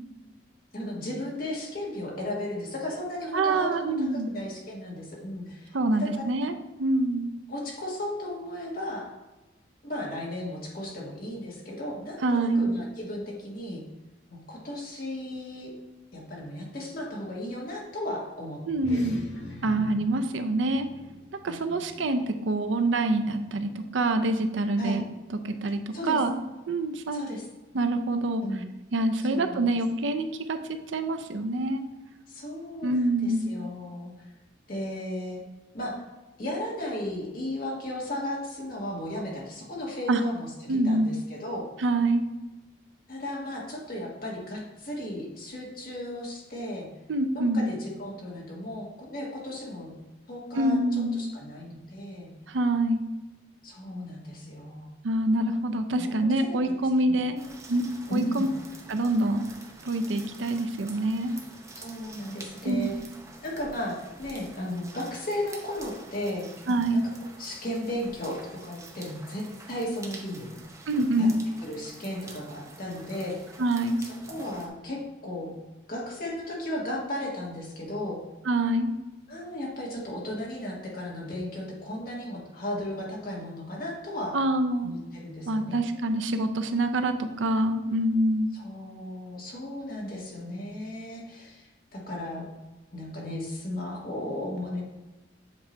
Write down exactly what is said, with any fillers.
あの、自分で試験日を選べるんです。だからそんなに本当ハードああ、ルも高くない試験なんです。うん。そうなんで、だからですね。うん。持ち越そうと思えば、まあ来年持ち越してもいいんですけど、なんとなくまあはい。気分的に、もう今年、やっぱりもうやってしまった方がいいよなとは思うってる。ん。ああ、ありますよね。なんかその試験ってこうオンラインだったりとか、デジタルではい。解けたりとか、そうです。うん、さ、そうです。なるほど。いうん。や、それそうだとね、余なんです。計に気が散っちゃいますよね。うそうなんですん。よ。で、まあ、やらない言い訳を探すのはもうやめたんです。そこのフェーズはもうあ、過ぎたんですうん。けど、はい。ただまあちょっとやっぱりがっつり集中をして、うんうどっかでん。時間を取らないともう、ね、今年も10う日ちょっとしん。かないので、はい。そうなんですよ。ああ、なるほど。確かにね、どうすれ追い込ばいいんですかね。みで、ん、追い込みがどんどん解いていきたいですよね。そうなんです。で、うん。なんかまあね、あの学生の頃って、はい。なんかこう試験勉強とか言っても絶対その日にうんうやってくん。る試験とかがあったので、はい。そこは結構学生の時は頑張れたんですけど、はい。あのやっぱりちょっと大人になってからの勉強ってこんなにもハードルが高いものかなとはあ思ってるんであ、まあ、すよね。確かに仕事しながらとか、うん。そう、そうなんですよね。だから、なんかね、スマホもね、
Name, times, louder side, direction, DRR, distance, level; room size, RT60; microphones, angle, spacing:
voice 1, 0.7-6.2 7.5-9.1 9.8-13.8 14.3-15.7 16.1-18.6 18.9-19.1 19.7-19.9 21.4-22.1 24.8-25.0 25.9-26.2 27.1-27.4 28.4-28.7 29.3-29.7 32.3-34.3 34.7-35.4 35.7-36.0 36.4-41.7 43.1-46.9 47.3-49.9 50.3-52.3 53.6-54.9 56.0-56.7 57.0-57.5 58.1-58.5 61.7-62.9 63.4-66.5 66.9-67.0 67.4-70.5 71.2-71.3 71.6-73.4 74.0-75.5 75.9-78.2 79.3-84.4 84.8-86.0 88.5-92.5 92.9-94.8, left 1 dB, 50° left, -2 dB, 1.5 m, -35 dB
voice 2, 3.3-4.3 5.7-7.3 12.2-12.7 18.7-19.2 19.6-20.9 21.4-25.0 25.4-27.2 27.7-28.4 28.9-31.8 32.8-33.5 40.1-40.2 40.7-41.1 41.8-42.3 47.1-47.7 50.6-51.2 52.5-53.0 55.0-57.4 57.7-57.8 58.1-58.5 58.9-59.5 59.8-61.3 62.6-62.9 66.7-67.1 70.9-71.4 73.6-74.0 78.5-79.0 84.3-84.9 85.5-88.5, right 2 dB, 85° right, 8 dB, 0.5 m, -26 dB
sound 1, 18.7-23.5, left 1 dB, 75° left, 1.4 m, -44 dB
sound 2, 57.4-74.7, right 2 dB, 15° right, 0.6 m, -48 dB
7.8 x 2.8 x 4.4 m, 1.1 s
head